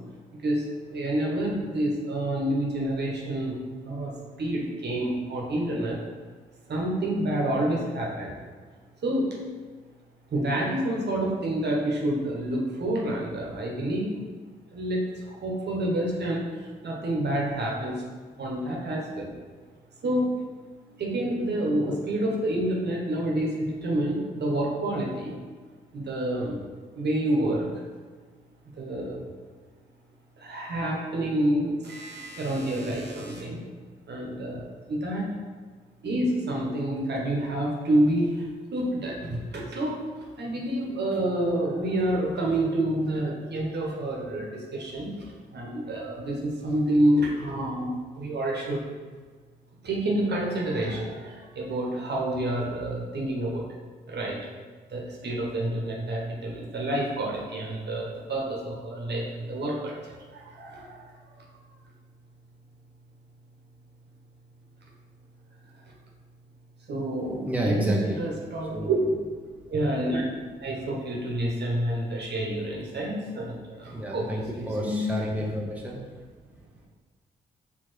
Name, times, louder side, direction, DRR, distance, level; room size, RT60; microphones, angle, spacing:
voice 1, 0.4-3.5 3.8-4.1 4.4-6.0 6.7-8.3 9.0-9.4 10.3-14.2 14.7-18.0 18.4-19.4 20.0-20.3 21.0-25.4 25.9-26.7 26.9-27.7 28.8-29.3 30.4-33.6 34.1-34.6 34.9-35.3 36.0-45.3 45.5-48.8 49.8-53.6 54.1-54.4 54.9-61.6 66.9-69.0 69.7-75.1, right 1 dB, 55° right, -2 dB, 1.2 m, -28 dB
voice 2, 67.5-68.2 68.7-69.1 73.9-76.0, right 1 dB, 5° right, -2 dB, 0.9 m, -29 dB
4.6 x 3.4 x 3.3 m, 1.5 s
hypercardioid pair, 40°, 21 cm